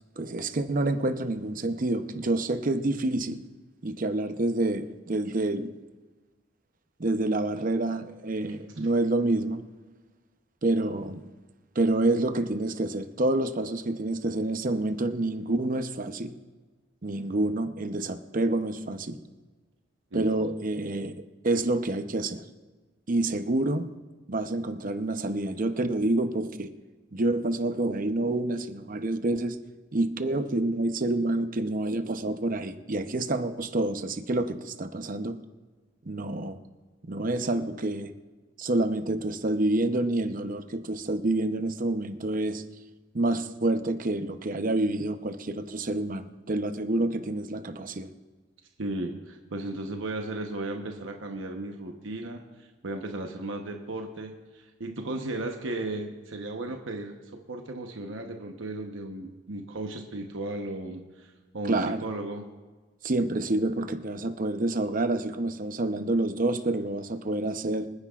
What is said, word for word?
Pues es que no le encuentro ningún sentido. Yo sé que es difícil y que hablar desde, desde, el- desde la barrera eh, no es lo mismo, pero, pero es lo que tienes que hacer. Todos los pasos que tienes que hacer en este momento, ninguno es fácil, ninguno. El desapego no es fácil, pero eh, es lo que hay que hacer. Y seguro vas a encontrar una salida. Yo te lo digo porque yo he pasado por ahí no una, sino varias veces y creo que no hay ser humano que no haya pasado por ahí. Y aquí estamos todos, así que lo que te está pasando no, no es algo que solamente tú estás viviendo, ni el dolor que tú estás viviendo en este momento es más fuerte que lo que haya vivido cualquier otro ser humano. Te lo aseguro que tienes la capacidad. Sí, pues entonces voy a hacer eso, voy a empezar a cambiar mi rutina, voy a empezar a hacer más deporte. ¿Y tú consideras que sería bueno pedir soporte emocional de pronto de, de un, un coach espiritual o, un o un Claro, psicólogo? siempre sirve porque te vas a poder desahogar, así como estamos hablando los dos, pero lo vas a poder hacer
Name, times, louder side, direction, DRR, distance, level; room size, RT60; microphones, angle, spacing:
voice 1, 0.2-3.4 3.8-5.7 7.0-9.6 10.6-11.3 11.7-16.3 17.0-19.2 20.1-22.4 23.1-23.9 24.3-26.7 27.1-29.6 29.9-35.4 36.1-36.6 37.0-38.1 38.6-42.6 43.1-48.1 61.7-62.0 63.0-67.9, right 2 dB, 45° right, 9 dB, 0.7 m, -28 dB
voice 2, 20.1-20.4 48.8-62.4, right 2 dB, 85° right, 3 dB, 1.0 m, -35 dB
26.5 x 10.0 x 2.4 m, 1.3 s
head